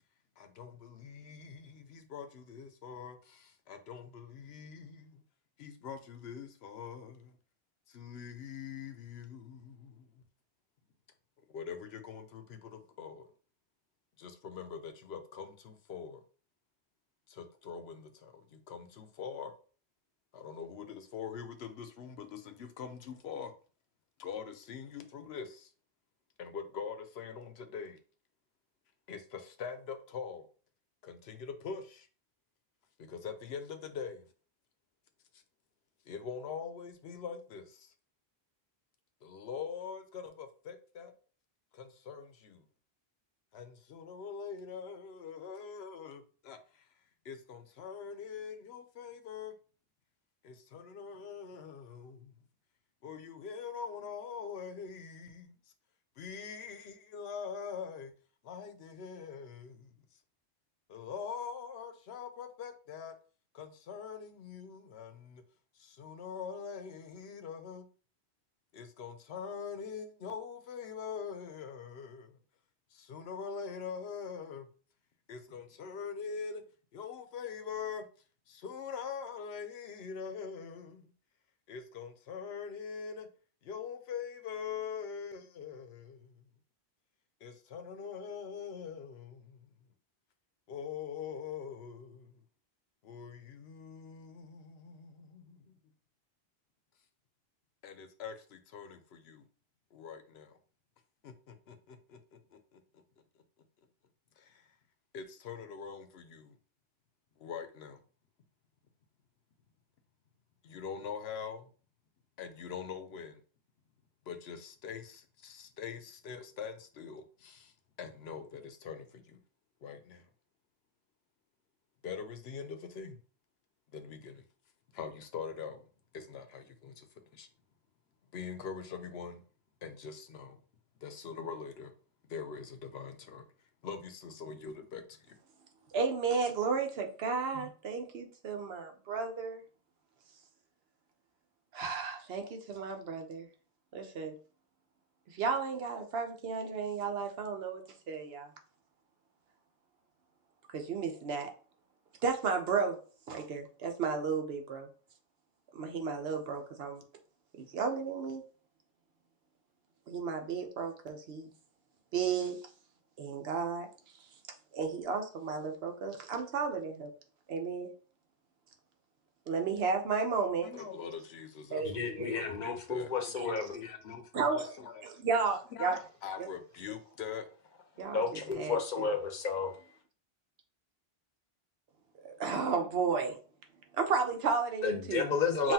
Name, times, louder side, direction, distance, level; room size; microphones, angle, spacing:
voice 1, 0.4-5.2 5.6-7.4 7.9-10.2 11.5-13.3 14.2-16.2 17.3-19.5 20.3-23.5 24.2-25.7 26.4-28.0 29.1-30.5 31.0-32.1 33.0-34.3 36.1-37.9 39.2-41.1 41.7-42.6 43.5-46.8 47.2-49.5 50.4-52.3 53.0-55.6 56.2-58.1 58.4-59.9 60.9-63.1 63.5-65.4 65.8-67.9 68.7-72.4 72.9-74.7 75.3-76.6 76.9-78.1 78.5-81.1 81.7-83.3 83.6-86.4 87.4-89.7 90.7-92.4 93.0-95.8 97.8-99.5 99.9-100.6 101.2-102.2 102.5-102.8 104.4-104.6 105.1-106.6 107.4-108.0 110.6-111.7 112.4-113.4 114.3-117.7 118.0-119.4 119.8-120.3 122.0-123.2 123.9-124.4 124.9-125.8 126.1-127.1 127.3-127.5 128.3-129.4 129.8-130.6 131.0-131.9 132.3-133.5 133.8-135.4 170.6-173.1 173.4-175.1 175.7-177.5, left 6 dB, 85° left, 0.9 m, -43 dB
voice 2, 135.9-139.6 141.7-143.5 143.9-144.3 145.3-148.5 150.7-151.5 152.2-153.0 153.3-154.9 155.7-157.0 157.6-158.4 160.1-161.5 162.1-162.6 163.2-163.9 164.7-167.1 167.5-167.9 169.5-170.7 171.7-172.3 173.4-173.5 174.3-174.7 175.2-176.0 176.4-176.5 178.0-179.1 182.2-183.4 183.9-185.2 185.6-185.7, right 5 dB, 75° right, 1.0 m, -33 dB
voice 3, 171.8-173.7 178.1-179.8 184.8-185.7, left 5 dB, 50° left, 0.9 m, -32 dB
5.6 x 2.6 x 2.8 m
omnidirectional pair, 1.0 m